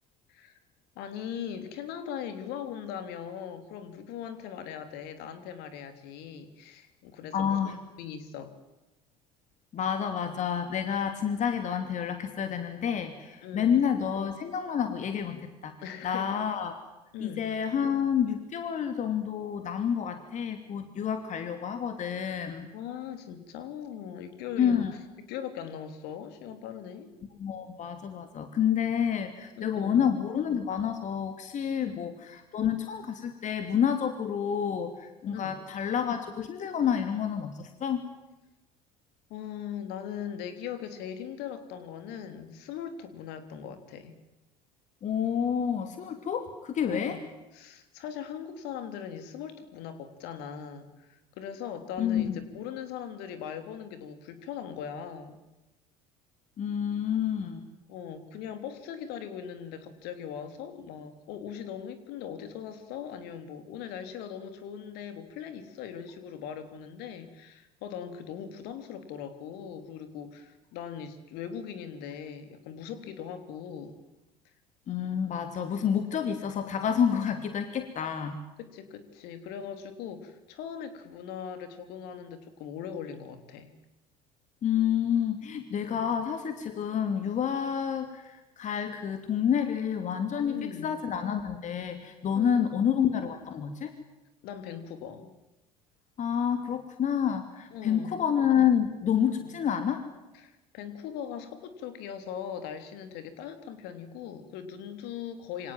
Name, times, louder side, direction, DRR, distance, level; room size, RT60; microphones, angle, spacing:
voice 1, 1.0-8.5 13.4-13.8 15.8-16.4 17.1-17.4 22.7-24.8 25.2-27.1 29.6-30.1 31.8-32.1 35.3-35.6 39.3-44.2 46.9-47.3 47.5-55.4 57.9-74.0 78.6-83.7 85.9-86.1 90.4-91.0 92.3-92.9 94.4-95.3 97.7-98.2 99.3-99.6 100.3-105.7, left 8 dB, 55° left, 9 dB, 3.5 m, -40 dB
voice 2, 7.3-7.7 9.7-15.7 16.0-16.8 17.2-22.7 24.6-24.9 27.4-38.1 45.0-47.2 52.0-52.4 56.6-57.7 74.9-78.4 84.6-93.9 96.2-100.0, left 8 dB, 40° left, 7 dB, 2.8 m, -29 dB
27.5 x 26.0 x 7.8 m, 0.98 s
figure-of-eight pair, 65°, 20 cm